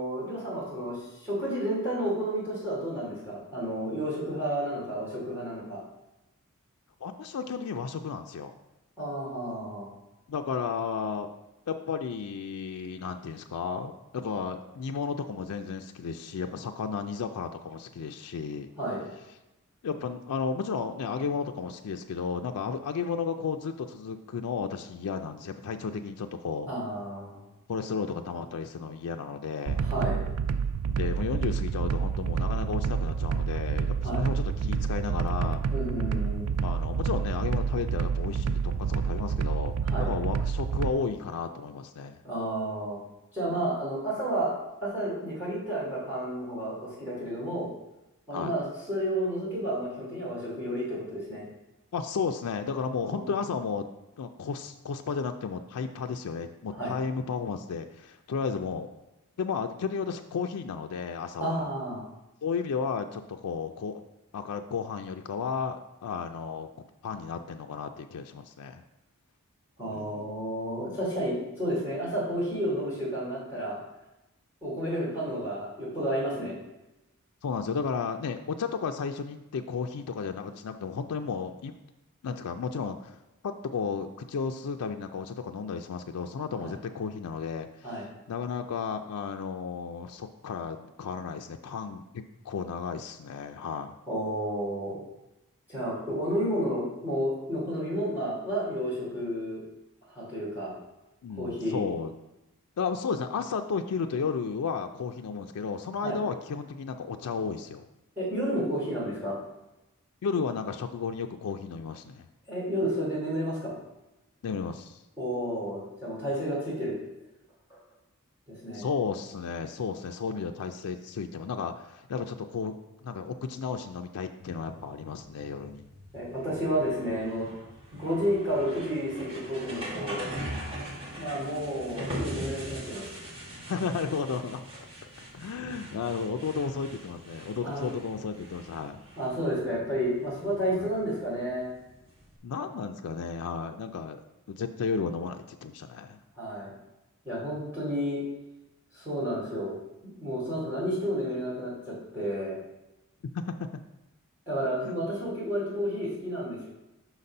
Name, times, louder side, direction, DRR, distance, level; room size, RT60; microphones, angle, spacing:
voice 1, 0.0-5.8 9.0-9.9 18.8-19.0 26.7-27.4 29.8-30.2 34.0-34.2 35.7-36.5 39.8-40.1 42.2-43.0 43.3-44.5 44.8-47.7 48.3-51.5 53.0-53.3 56.7-56.9 61.4-62.0 69.8-73.8 74.6-76.5 86.6-86.7 87.8-88.1 94.1-95.0 95.7-99.6 100.1-100.7 101.4-101.9 106.0-106.2 108.2-109.4 112.5-113.8 115.2-116.9 117.7-117.8 118.6-118.9 126.1-127.5 127.9-130.2 131.2-133.0 137.6-137.9 139.2-141.7 146.4-146.7 147.2-148.2 148.9-149.7 150.0-152.6 154.5-156.7, equal, 10° right, -10 dB, 2.5 m, -31 dB
voice 2, 7.0-8.6 10.3-11.3 11.7-18.7 19.8-26.7 27.7-29.8 30.9-35.6 36.6-42.2 43.5-43.6 48.3-48.5 51.9-53.9 54.2-58.9 59.4-61.7 62.4-64.0 64.3-66.7 67.0-68.8 69.9-70.3 77.4-81.7 82.2-83.2 83.4-87.9 88.3-93.9 101.2-102.1 102.8-107.9 110.2-112.3 114.4-115.0 118.7-122.7 123.0-125.8 133.5-134.9 135.3-139.0 140.8-140.9 142.4-144.2 144.5-146.2 153.3-153.7 154.8-154.9, left 5 dB, 90° left, 5 dB, 0.4 m, -33 dB
sound 1, 29.7-40.9, right 6 dB, 80° right, 0.3 m, -29 dB
sound 2, 124.4-142.3, equal, 25° right, 1.4 m, -42 dB
6.0 x 4.0 x 5.3 m, 0.95 s
head